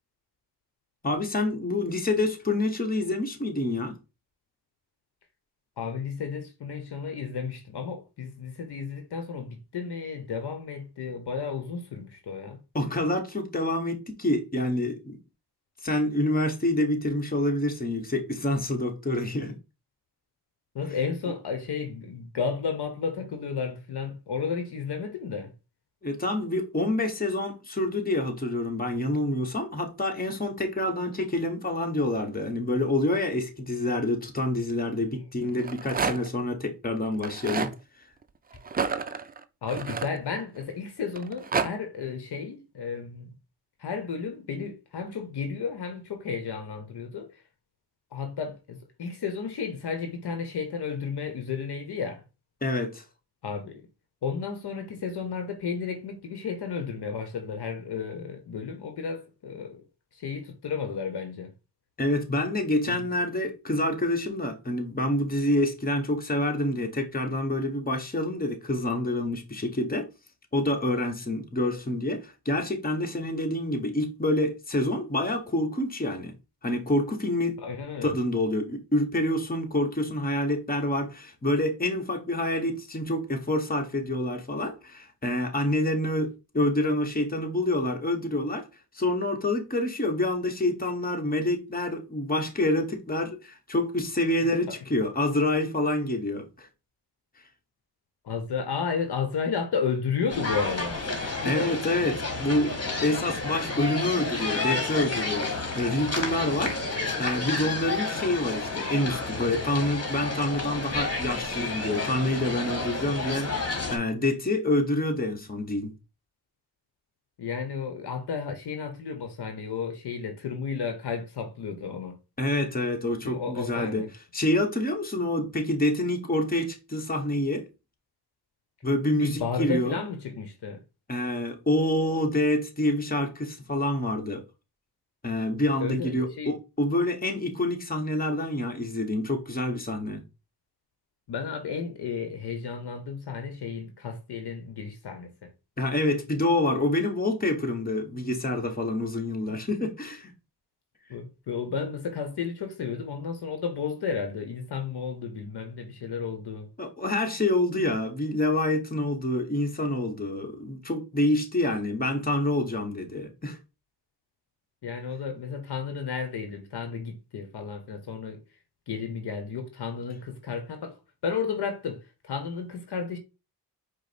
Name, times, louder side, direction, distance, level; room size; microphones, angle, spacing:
voice 1, 1.0-4.0 12.7-15.2 15.8-19.5 26.0-37.7 52.6-53.0 62.0-70.1 70.5-76.3 76.6-77.6 78.0-88.6 88.9-96.7 101.4-105.5 105.8-106.8 107.2-115.9 122.4-124.0 124.3-127.6 128.8-130.0 131.1-134.4 135.2-140.2 145.8-150.3 156.8-163.6, left 1 dB, 20° left, 1.1 m, -27 dB
voice 2, 5.8-12.6 20.7-25.5 35.4-35.6 39.6-43.3 43.8-47.4 48.1-52.2 53.4-53.9 54.2-59.8 60.1-61.5 62.9-63.1 77.6-78.1 94.4-94.8 98.2-101.0 101.4-101.8 117.4-122.2 123.2-124.1 129.2-130.8 135.8-136.5 141.3-145.5 151.1-156.7 164.8-168.4 168.9-171.0 171.2-173.2, left 6 dB, 65° left, 0.9 m, -33 dB
Rattle, 35.5-36.4 37.1-37.7 38.7-40.6 41.2-41.7, right 5 dB, 25° right, 0.4 m, -30 dB
sound 1, 100.3-114.0, left 3 dB, 35° left, 1.4 m, -31 dB
4.8 x 2.1 x 4.2 m
cardioid pair, 55°, 42 cm